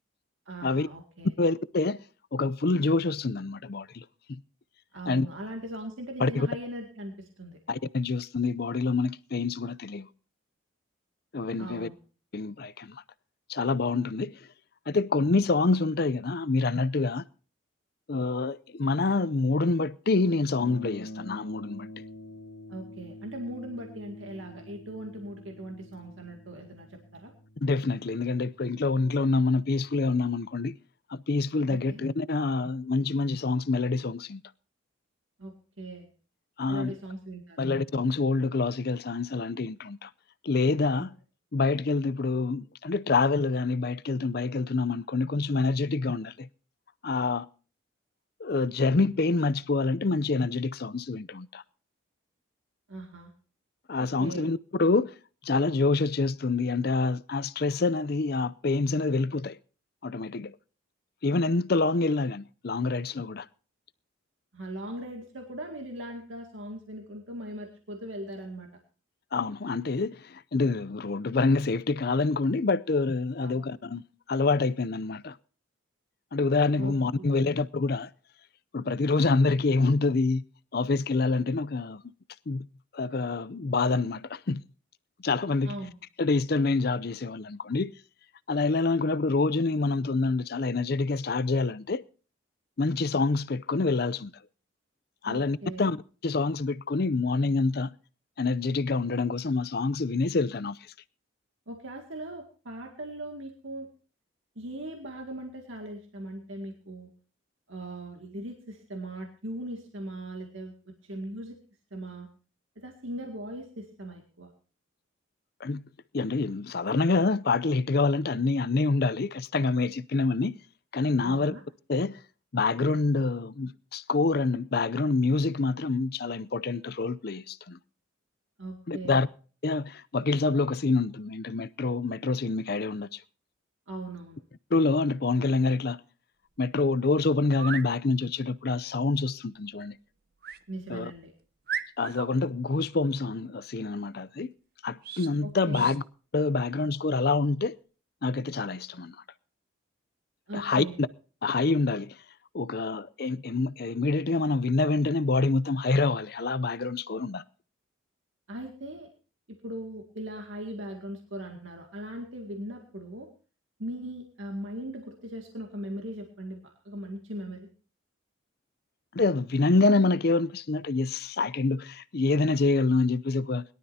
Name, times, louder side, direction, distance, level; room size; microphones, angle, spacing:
voice 1, 0.5-1.3 4.9-7.6 11.6-11.9 22.7-27.3 31.7-32.0 35.4-36.1 36.7-37.7 41.0-41.1 52.9-53.3 54.0-54.4 64.5-68.7 73.4-73.6 76.8-77.3 85.6-85.9 95.2-95.8 101.7-103.9 104.6-107.1 107.7-111.6 111.9-112.3 112.8-114.5 121.2-121.6 128.6-129.2 133.9-134.4 140.7-141.3 145.4-145.9 150.5-151.0 158.5-159.1 159.5-163.3 163.8-167.7, right 1 dB, 75° right, 2.2 m, -39 dB
voice 2, 1.4-2.0 2.3-4.4 5.1-5.3 6.2-6.5 7.7-10.1 11.3-11.9 12.3-13.0 13.5-14.5 14.9-17.3 18.1-21.9 27.6-30.8 31.1-34.4 36.6-37.0 37.6-40.1 40.4-41.2 41.5-46.5 47.0-47.5 48.4-51.6 53.9-55.1 55.4-59.6 60.0-60.6 61.2-63.5 69.3-74.0 74.3-75.4 76.3-78.1 78.7-80.4 80.7-82.1 82.5-82.7 82.9-84.6 85.2-85.7 86.2-87.9 88.5-92.0 92.8-94.3 95.2-96.0 96.2-98.0 98.4-100.8 115.6-115.9 116.1-120.6 120.9-121.5 121.9-122.2 122.5-127.8 128.9-129.3 129.6-133.2 134.7-136.0 136.6-140.0 140.9-141.1 142.0-144.5 144.8-146.0 146.3-147.8 148.2-149.2 150.5-151.1 151.4-152.2 152.5-157.4 169.1-173.6, left 3 dB, 50° left, 0.5 m, -26 dB
sound 1, 20.6-30.7, left 1 dB, 70° left, 1.3 m, -47 dB
sound 2, 136.6-136.7 137.5-137.9 140.4-140.6 141.1-141.2 141.7-142.3 145.0-145.3 145.7-146.0, right 7 dB, 50° right, 0.8 m, -35 dB
21.5 x 12.0 x 2.8 m
head